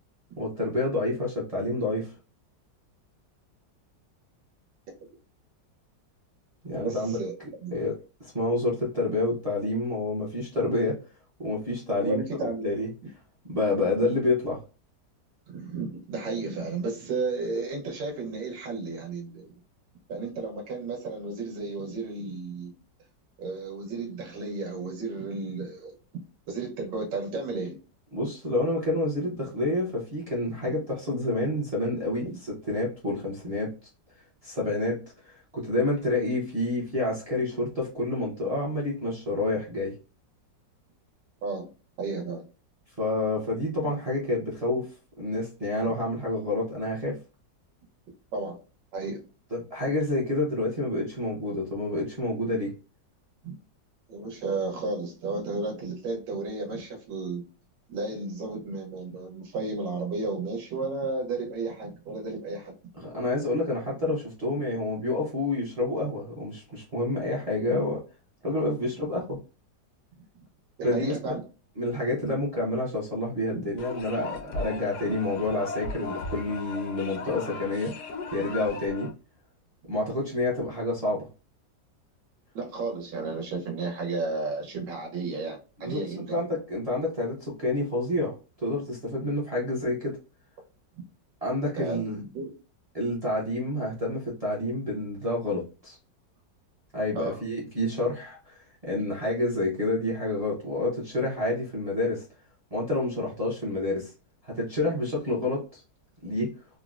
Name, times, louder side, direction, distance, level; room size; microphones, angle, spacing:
voice 1, 0.4-2.1 6.6-7.2 7.7-7.9 8.2-11.0 11.4-12.2 12.6-12.9 13.5-14.6 28.1-33.7 34.4-39.9 43.0-44.9 45.2-47.2 49.5-52.7 63.0-68.0 68.4-69.4 70.8-71.3 71.8-77.9 78.3-79.1 79.9-81.3 85.8-88.4 88.6-90.2 91.4-92.2 92.9-96.0 96.9-102.2 102.7-104.1 104.4-105.8 106.2-106.5, left 2 dB, 50° right, 0.4 m, -28 dB
voice 2, 6.8-7.7 12.0-12.7 14.0-14.1 15.5-19.5 20.1-22.7 23.4-25.9 26.5-27.8 30.7-30.8 32.2-32.4 41.4-41.7 42.0-42.4 48.3-48.6 48.9-49.2 53.4-53.5 54.1-57.4 57.9-62.7 67.6-67.8 70.8-71.4 73.5-73.6 75.0-75.1 82.5-86.4 91.8-92.5 97.1-97.4 98.9-99.0, right 3 dB, 80° right, 1.6 m, -33 dB
sound 1, 73.8-79.1, left 3 dB, 80° left, 0.6 m, -37 dB
3.7 x 2.0 x 2.4 m
omnidirectional pair, 1.9 m